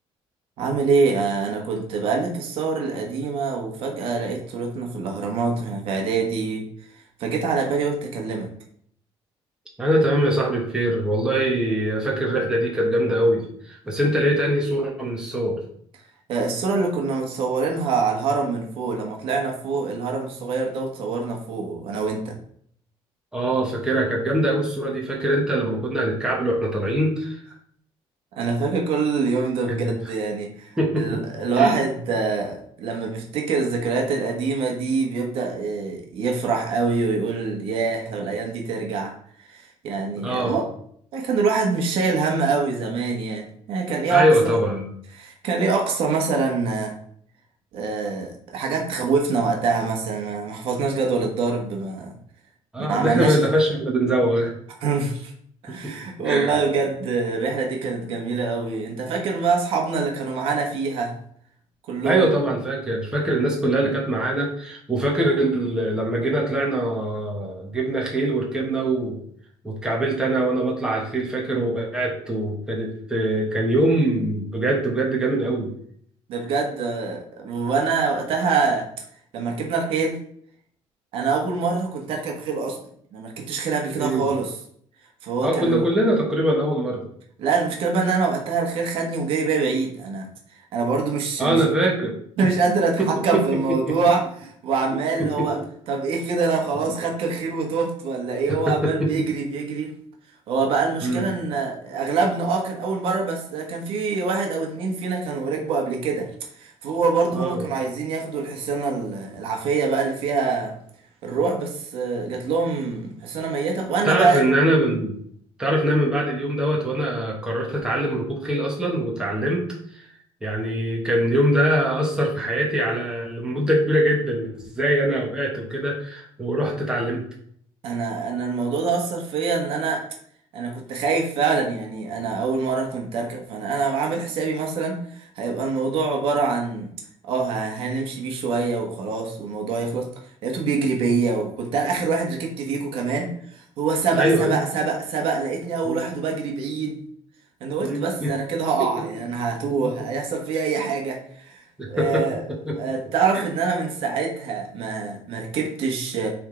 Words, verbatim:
عامل ايه؟ آه، انا كنت بقلب في الصور القديمة وفجأة لقيت صورتنا في الاهرامات واحنا في اعدادي، فجيت على بالي قلت اكلمك. انا تمام يا صاحبي، بخير والله. فاكر الرحله دي كانت جامده قوي. بس انت لقيت انهي صوره من الصور؟ آه، الصورة اللي كنا متصورينها على الهرم من فوق، لما طلعنا فوق الهرم الصغير ده وتصورنا فوق انا وانت. اه فاكرها، كانت جامده قوي الصوره دي. فاكر انت لما كنا هنتكعبل واحنا طالعين؟ انا فاكر كل اليوم ده بجد يعني. ال- الواحد آه، لما بيفتكر الذكريات القديمة دي بيبدأ آه، يفرح قوي ويقول ياه لو الايام دي ترجع. يعني اه. هو كان الواحد مش شايل هم قوي زمان، يعني يعني كان ايه ايوه اقصى طبعا. كان ايه اقصى مثلا آه، حاجات تخوفنا وقتها، مثلا ما ما حفظناش جدول الضرب، ما ما اه ده احنا ما عملناش. نتقفش واحنا بنزوغ. والله بجد الرحلة دي كانت جميلة قوي. انت فاكر بقى اصحابنا اللي كانوا معانا فيها ايوه كلهم؟ طبعا فاكر، فاكر الناس كلها اللي كانت معانا. وفاكر ال- لما جينا طلعنا، جبنا خيل وركبنا و... واتكعبلت انا وانا بطلع على الخيل، فاكر، وقعت، وكانت كان يوم بجد بجد جامد قوي. ده بجد آه، وانا وقتها لما ركبنا الخيل، انا اول مرة كنت اركب خيل اصلا، انا ما ركبتش خيل قبل كده خالص. فهو اه كنا كان كلنا تقريبا اول مره. لا، المشكلة بقى ان انا وقتها الخيل خدني وجري بيا بعيد. انا انا برضو مش اه انا مش فاكر. مش قادر اتحكم في الموضوع، وعمال هو طب ايه كده، انا خلاص خدت الخيل وتهت ولا ايه؟ هو عمال بيجري بيجري. هو بقى المشكلة مم. ان اغلبنا اه كان اول مرة، بس كان في واحد او اتنين فينا كانوا ركبوا قبل كده. فهو برضو هما اه كانوا عايزين ياخدوا الحصانة العافية بقى اللي فيها الروح، بس جات لهم حصانة ميتة وانا تعرف بقى. ان انا من تعرف ان انا من بعد اليوم دوت وانا قررت اتعلم ركوب خيل اصلا، واتعلمت. يعني كان اليوم ده اثر في حياتي على مده كبيره جدا، ازاي انا وقعت وكده ورحت اتعلمت. انا انا الموضوع ده اثر فيا ان انا انا كنت خايف فعلا. يعني انا اول مره كنت اركب، فانا انا عامل حسابي مثلا هيبقى الموضوع عباره عن اه ه- هنمشي بيه شويه وخلاص والموضوع يخلص. لقيته بيجري بيا وكنت انا اخر واحد ركبت فيكو كمان. هو سبق ايوه سبق ايوه. سبق سبق لقيتني اول واحد وبجري بعيد. انا قلت بس انا كده هقع، يعني انا هتوه هيحصل فيا اي حاجه. آه، آه، تعرف ان انا من ساعتها ما ما ركبتش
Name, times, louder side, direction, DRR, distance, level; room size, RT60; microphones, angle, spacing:
voice 1, 0.6-6.6 7.2-8.5 16.3-22.4 28.4-39.1 39.4-40.7 41.1-44.6 45.1-47.0 47.7-52.1 52.8-53.4 54.8-55.3 55.6-61.2 61.9-62.3 76.3-78.9 79.3-80.2 81.1-82.8 83.1-84.6 85.2-85.9 87.4-90.3 90.7-91.6 92.4-95.6 95.9-99.9 100.5-106.3 106.6-110.8 111.2-114.5 127.8-130.1 130.5-136.9 137.3-147.0 147.6-152.4 152.8-156.3, right 4 dB, 65° right, 1 dB, 1.4 m, -25 dB
voice 2, 9.8-15.6 23.3-27.4 29.7-29.9 30.8-31.2 31.6-31.8 40.2-40.7 44.1-44.9 51.1-51.2 52.7-54.5 55.8-55.9 56.2-56.6 62.0-69.2 69.6-75.7 84.0-84.3 85.4-87.1 91.4-92.5 93.0-94.0 94.9-95.3 98.5-99.1 101.0-101.2 107.3-107.6 114.0-115.2 115.6-120.0 120.4-127.2 144.1-144.6 145.8-146.0 147.8-148.3 148.8-149.0 149.7-149.9 151.8-152.8 153.3-153.4, right 1 dB, 5° right, -3 dB, 1.3 m, -23 dB
9.1 x 3.6 x 3.9 m, 0.63 s
cardioid pair, 175°, 10 cm